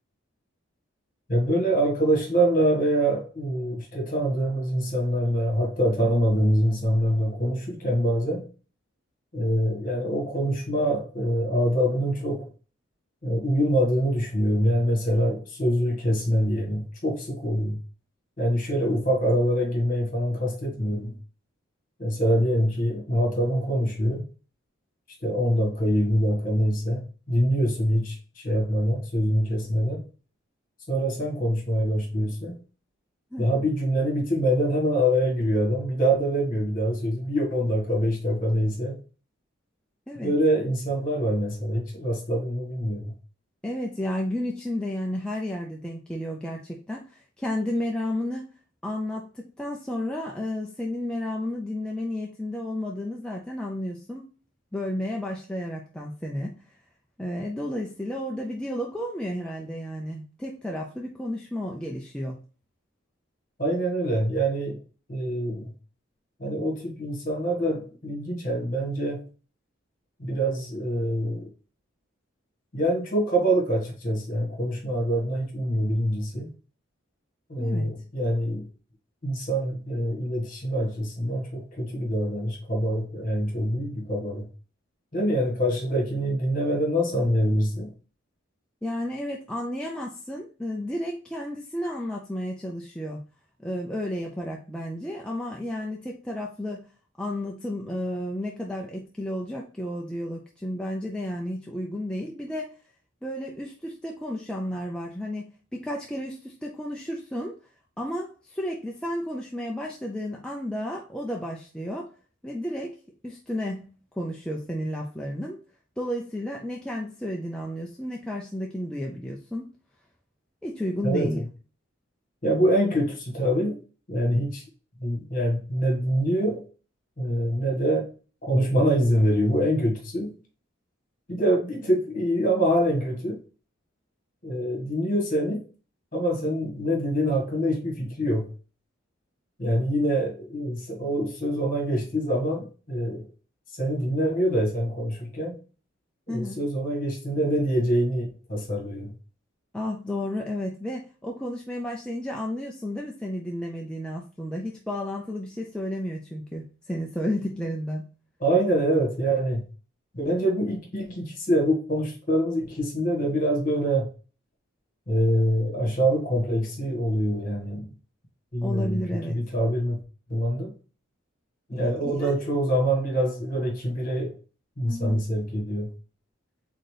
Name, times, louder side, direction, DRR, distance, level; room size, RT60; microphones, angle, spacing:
voice 1, 1.3-8.4 9.3-12.5 13.2-17.8 18.4-21.1 22.0-24.2 25.2-30.0 30.9-32.6 33.4-39.0 40.2-43.1 63.6-64.8 65.1-65.7 66.4-69.2 70.2-71.5 72.7-76.5 77.5-78.7 79.2-84.5 85.1-87.9 121.0-121.4 122.4-123.8 124.1-124.6 125.0-126.6 127.2-128.1 128.4-130.3 131.3-133.4 134.4-135.6 136.1-138.5 139.6-143.2 143.8-145.6 146.3-149.1 158.4-159.6 160.1-164.1 165.1-167.9 168.5-169.0 169.3-170.0 170.3-170.7 171.7-174.3 174.8-175.9, equal, 40° left, 0 dB, 1.8 m, -25 dB
voice 2, 33.3-33.7 40.1-40.3 43.6-48.5 48.8-54.3 54.7-56.6 57.2-62.4 77.6-77.9 88.8-93.2 93.6-96.8 97.2-102.7 103.2-107.6 108.0-112.1 112.4-113.0 113.2-115.6 116.0-119.7 120.6-121.4 146.3-146.6 149.7-158.0 168.6-169.4 171.7-172.3 174.9-175.2, left 1 dB, 5° left, -2 dB, 0.5 m, -32 dB
4.2 x 3.8 x 3.3 m, 0.36 s
head